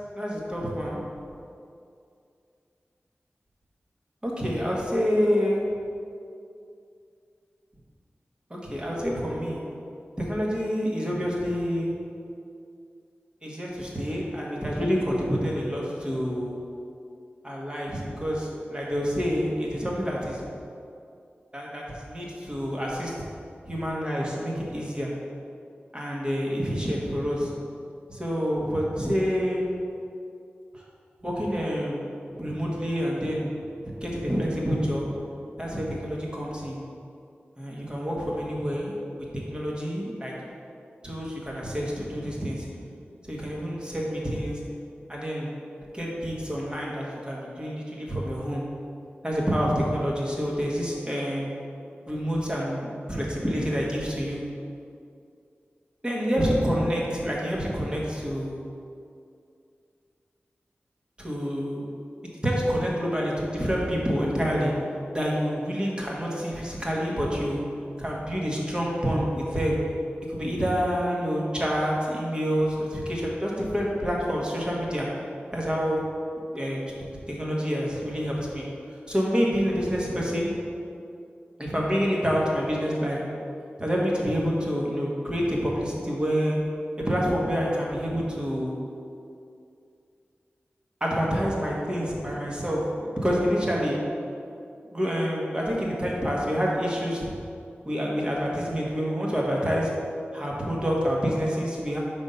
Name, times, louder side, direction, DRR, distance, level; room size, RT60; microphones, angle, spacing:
voice 1, 0.2-1.0 4.2-5.6 8.5-9.6 10.2-11.9 13.4-16.5 17.4-20.4 21.5-23.1 23.6-25.1 25.9-27.5 28.1-29.7 30.7-30.8 31.2-32.0 32.4-33.5 34.0-35.1 35.6-36.8 37.6-40.3 41.0-42.7 43.3-44.6 45.1-45.5 45.9-48.6 49.2-51.5 52.1-54.4 56.0-58.5 61.2-61.8 62.4-64.7 65.1-67.6 68.0-69.8 70.3-75.1 75.5-76.0 76.5-76.8 77.3-78.7 79.1-80.5 81.6-83.2 83.8-86.6 87.0-88.7 91.0-94.0 94.9-97.3 97.8-99.9 100.3-102.0, equal, 20° right, -4 dB, 1.4 m, -27 dB
5.1 x 3.6 x 5.5 m, 2.5 s
cardioid pair, 45°, 4 cm